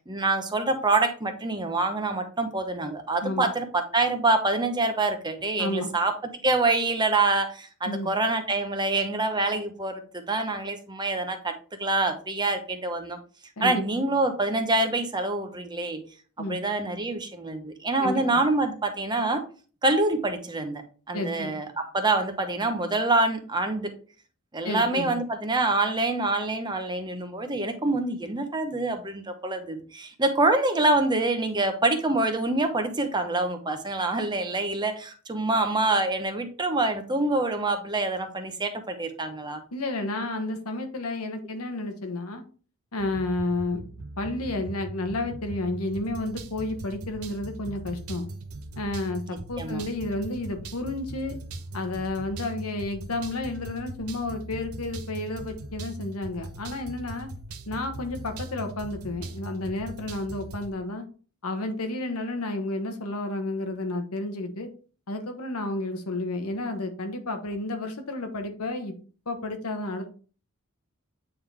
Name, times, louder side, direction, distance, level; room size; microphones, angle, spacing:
voice 1, 0.1-6.1 6.4-11.5 11.8-13.2 13.6-16.0 16.5-19.4 19.8-20.8 21.1-23.9 24.5-39.6 49.6-49.9, right 2 dB, 20° right, 0.9 m, -26 dB
voice 2, 5.6-5.9 7.9-8.1 13.6-13.8 16.4-16.6 18.0-18.4 21.1-21.6 24.6-25.2 39.7-42.4 42.9-43.8 44.2-48.3 48.8-51.4 51.7-57.3 57.7-61.1 61.4-64.7 65.1-68.9 69.3-70.1, left 2 dB, 85° left, 1.2 m, -31 dB
sound 1, 43.0-60.7, right 2 dB, 80° right, 0.8 m, -40 dB
8.8 x 3.8 x 3.3 m
head